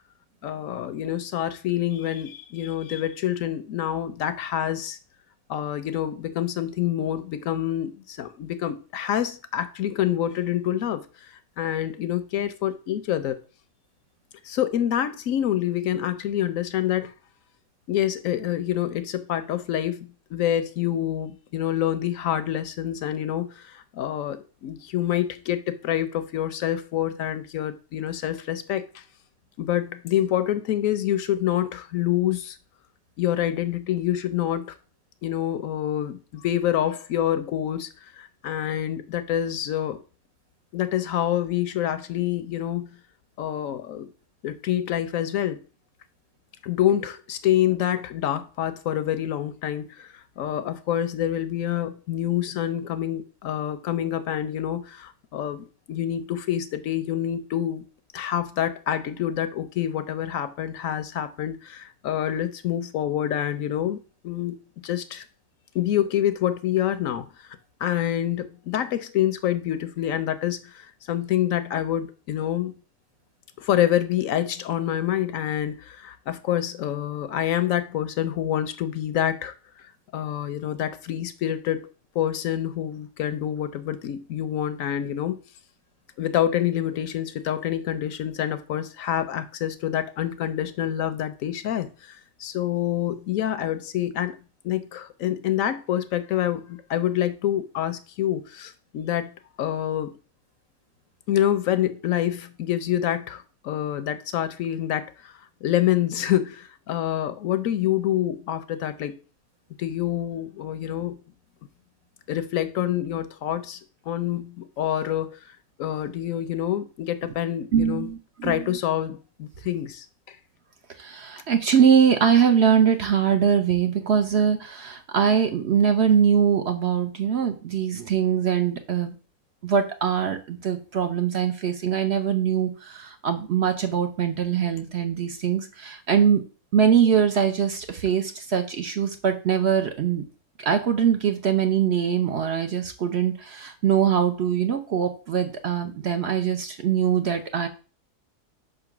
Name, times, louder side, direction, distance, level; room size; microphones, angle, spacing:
voice 1, 0.4-5.0 5.5-13.4 14.4-17.1 17.9-29.0 29.6-32.6 33.2-34.7 35.2-40.0 40.7-43.0 43.4-44.1 44.4-45.6 46.6-57.8 58.1-64.6 64.8-65.2 65.7-72.7 73.6-81.9 82.1-85.4 86.2-94.4 94.6-99.3 99.6-100.1 101.3-109.2 109.8-111.2 112.3-113.8 114.1-118.1 118.4-120.4, left 11 dB, 70° left, 0.9 m, -27 dB
voice 2, 117.7-118.6 121.0-129.1 129.6-136.4 136.7-140.2 140.6-147.7, right 8 dB, 55° right, 0.8 m, -22 dB
5.4 x 3.8 x 5.8 m
omnidirectional pair, 1.6 m